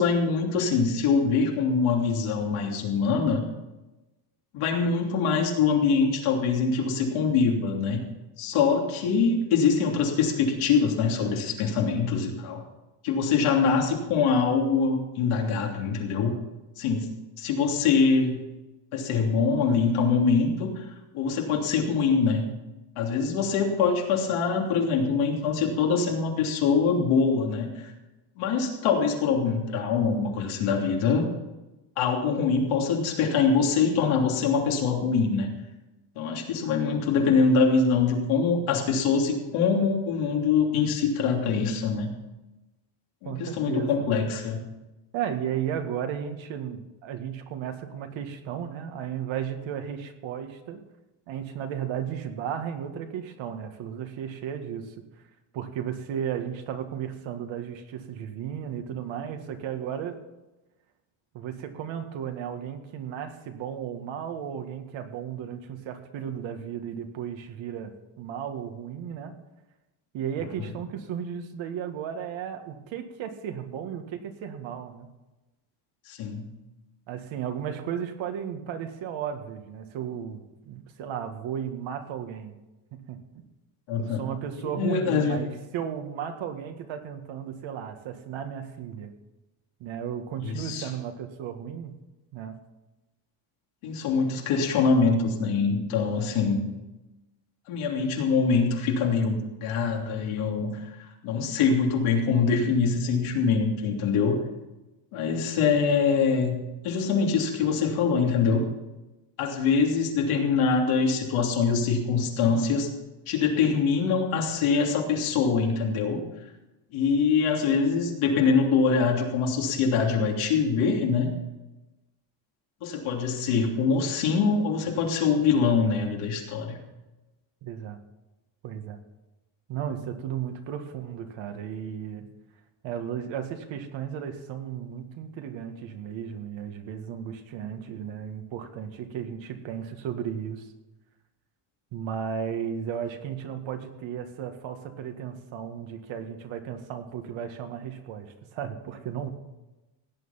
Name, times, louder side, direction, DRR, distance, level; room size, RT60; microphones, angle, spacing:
voice 1, 0.0-3.4 4.5-8.0 8.4-12.6 13.0-16.3 16.8-17.1 17.4-18.4 18.9-20.9 21.1-22.4 23.0-27.9 28.4-31.3 32.0-35.5 36.1-42.1 43.2-44.6 70.6-70.7 76.1-76.5 83.9-84.3 84.8-85.4 90.4-90.9 93.8-96.7 97.7-100.8 101.2-104.4 105.1-108.6 109.4-112.9 113.3-116.2 116.9-121.3 122.8-126.8, left 5 dB, 85° left, 0 dB, 3.2 m, -24 dB
voice 2, 43.2-44.2 45.1-50.8 51.3-54.9 55.5-60.2 61.3-69.3 70.1-75.1 77.1-82.6 82.9-83.2 84.0-89.1 89.8-91.9 92.3-92.6 127.6-128.0 128.6-129.0 129.7-132.3 132.8-140.7 141.9-149.3, right 8 dB, 70° right, 6 dB, 2.0 m, -34 dB
17.0 x 9.4 x 5.9 m, 1.0 s
cardioid pair, 150°, 48 cm